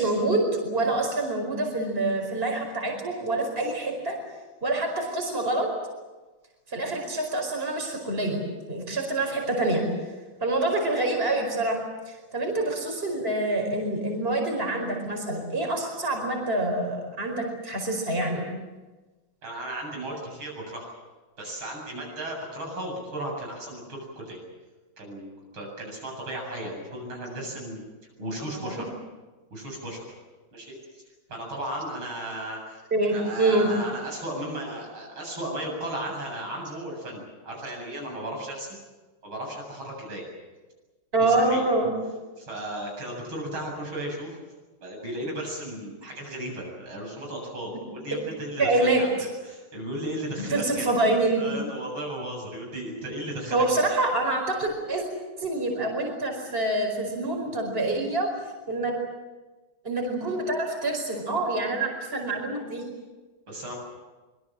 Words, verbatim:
موجود ولا اصلا موجوده في ال- في اللائحه بتاعتهم ولا في اي حته ولا حتى في قسم غلط. في الاخر اكتشفت اصلا ان انا مش في الكليه، اكتشفت ان انا في حته تانية. فالموضوع ده كان غريب قوي بصراحه. طب انت بخصوص ال- ال- المواد اللي عندك مثلا، ايه اصعب ماده عندك حاسسها يعني؟ يعني انا عندي مواد كتير بكرهها، بس عندي ماده بكرهها ودكتورها كان احسن دكتور في الكليه. كان كنت كان اسمها طبيعه حيه، المفروض ان احنا نرسم وشوش اه. بشر. وشوش بشر. ماشي. فانا طبعا انا ايه. انا امم. انا اسوأ مما اسوأ ما يقال عنها عنه الفن. عارفه يعني ايه؟ انا ما بعرفش ارسم، ما بعرفش حتى احرك ايديا. مستحيل. اه. فكان الدكتور بتاعها كل شويه يشوف بيلاقيني برسم حاجات غريبه، رسومات اطفال. بيقول لي يا ابني انت ايه اللي دخلك عند كائنات. بيقول لي ايه اللي دخلك بترسم فضائيين. آه والله ما بهزر. يقول لي انت ايه اللي هو دخلك هنا؟ بصراحة أنا أعتقد لازم يبقى وأنت في في فنون تطبيقية، إنك إنك تكون بتعرف ترسم. أه يعني أنا عارفة المعلومة دي. بس انا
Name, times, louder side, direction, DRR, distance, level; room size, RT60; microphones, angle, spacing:
voice 1, 0.0-4.2 4.6-5.7 6.7-8.4 8.7-10.1 10.4-18.5 28.5-28.7 32.9-33.7 41.1-41.9 48.6-49.0 50.4-51.5 53.5-55.0 55.4-58.3 58.7-59.0 59.8-62.8, right 2 dB, 25° right, 2 dB, 5.3 m, -26 dB
voice 2, 19.4-20.9 21.4-24.4 25.0-27.8 28.2-28.9 29.5-30.0 30.5-30.8 31.3-32.8 33.1-38.7 39.2-40.2 41.2-41.6 42.4-44.4 44.8-50.9 51.4-53.9 63.5-63.8, right 1 dB, 85° right, 0 dB, 8.9 m, -35 dB
25.5 x 23.0 x 7.7 m, 1.2 s
omnidirectional pair, 2.2 m